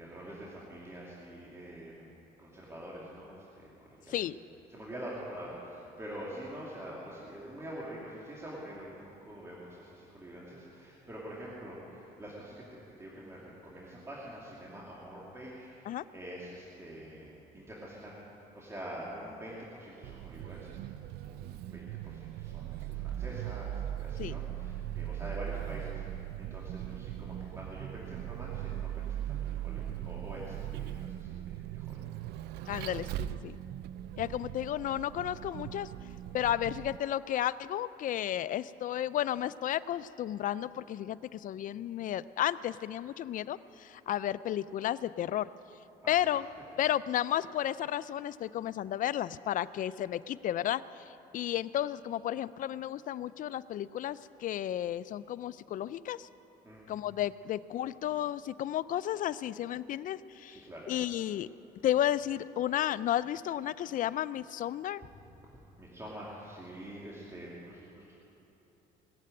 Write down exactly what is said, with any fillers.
roles de familia así eh, conservadores, ¿no? Este, sí. Se me olvida la otra palabra. Pero sí, no, o sea, pues sí, es muy aburrido. O sea, sí es aburrido, tampoco veo muchas esas convivencias. Pero, por ejemplo, las cosas que te digo que me recogí en esa página, se llama Amor Page, es este, internacional. O sea, un veinte por ciento son hollywoodenses, veinte por ciento son francesas, sí. ¿No? Eh, o sea, de varios países. Entonces, pues sí, como que cuando yo pensé en romance, no pensé tanto en Hollywood, o, o es de Hollywood. Ándale, sí, sí. Ya como te digo, no, no conozco muchas, pero a ver, fíjate lo que algo que estoy, bueno, me estoy acostumbrando porque fíjate que soy bien, me, antes tenía mucho miedo a ver películas de terror, pero, pero nada más por esa razón estoy comenzando a verlas, para que se me quite, ¿verdad? Y entonces, como por ejemplo, a mí me gustan mucho las películas que son como psicológicas, como de, de cultos y como cosas así, ¿sí me entiendes? Claro. Y te iba a decir, una, ¿no has visto una que se llama Midsommar? Midsommar, sí, este,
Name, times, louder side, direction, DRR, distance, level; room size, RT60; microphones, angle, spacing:
voice 1, 0.0-2.1 2.4-4.3 4.7-18.2 18.5-20.8 21.2-32.0 32.8-33.0 46.0-46.3 56.6-57.0 60.5-60.9 65.8-68.1, right 1 dB, 15° right, -6 dB, 2.6 m, -46 dB
Vehicle, 20.0-37.0, right 12 dB, 75° right, 0.4 m, -39 dB
voice 2, 32.7-33.6 34.2-35.9 36.3-45.5 46.1-46.5 46.8-56.3 56.9-60.6 60.9-61.5 61.8-65.0, left 11 dB, 50° left, 16 dB, 0.4 m, -33 dB
20.0 x 7.7 x 8.9 m, 3.0 s
cardioid pair, 110°, 17 cm